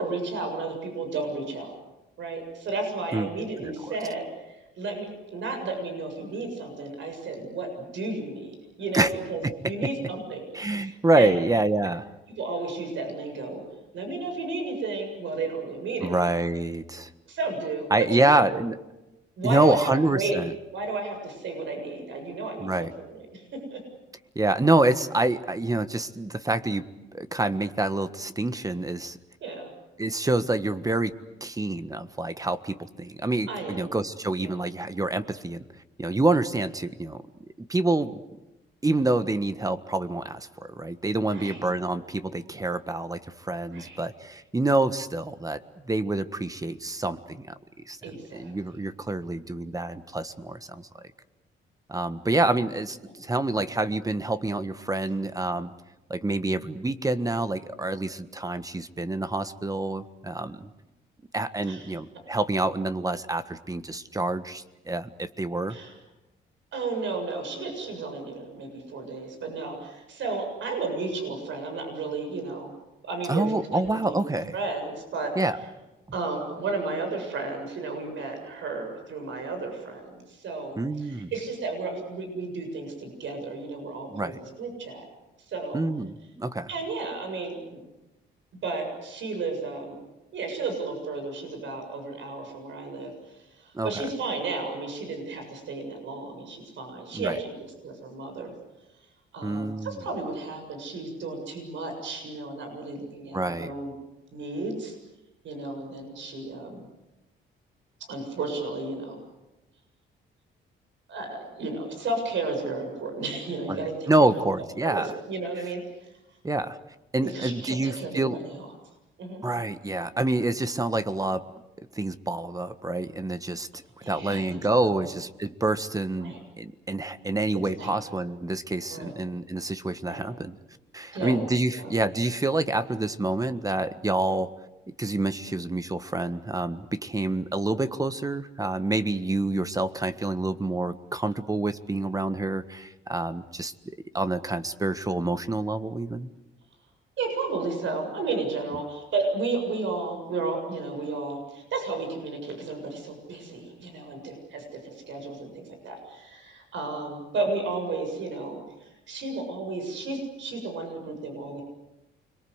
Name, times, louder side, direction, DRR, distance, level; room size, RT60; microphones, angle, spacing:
voice 1, 0.0-1.7 2.2-11.4 12.4-13.6 13.9-16.1 17.3-18.6 19.4-20.4 20.7-23.8 29.4-29.7 33.5-34.0 34.4-34.6 41.3-41.9 43.7-44.0 48.0-48.8 53.0-53.1 61.7-62.0 65.7-65.9 66.7-72.7 73.0-74.2 74.5-75.4 76.1-85.0 85.5-85.8 86.7-87.8 88.6-90.0 90.3-97.5 97.8-98.5 99.3-103.9 104.3-105.0 105.4-106.8 108.1-109.2 111.1-114.4 114.8-116.1 117.2-118.7 119.2-119.4 124.0-125.1 126.2-126.4 127.5-127.9 128.9-129.1 130.0-130.2 131.1-131.4 131.7-131.9 147.2-161.6, right 3 dB, 70° right, 5 dB, 7.3 m, -33 dB
voice 2, 3.6-3.9 8.9-9.1 10.5-12.0 16.0-17.1 17.9-18.7 19.4-20.5 22.6-22.9 24.3-26.9 27.1-29.2 30.0-31.1 31.4-35.7 36.0-37.2 37.7-38.2 38.8-45.6 45.9-47.5 47.9-48.0 48.3-50.9 51.9-55.7 56.1-60.7 61.3-65.8 73.3-74.6 75.3-75.6 80.7-81.3 84.1-84.4 85.7-86.7 93.7-93.9 97.1-97.4 99.4-100.0 103.3-103.7 113.7-115.1 116.4-116.8 117.1-118.4 119.4-121.4 121.9-123.7 124.1-130.6 130.9-134.5 135.0-143.7 144.1-146.3, right 2 dB, 15° right, 12 dB, 1.5 m, -27 dB
29.5 x 22.5 x 8.1 m, 0.98 s
cardioid pair, 90°, 20 cm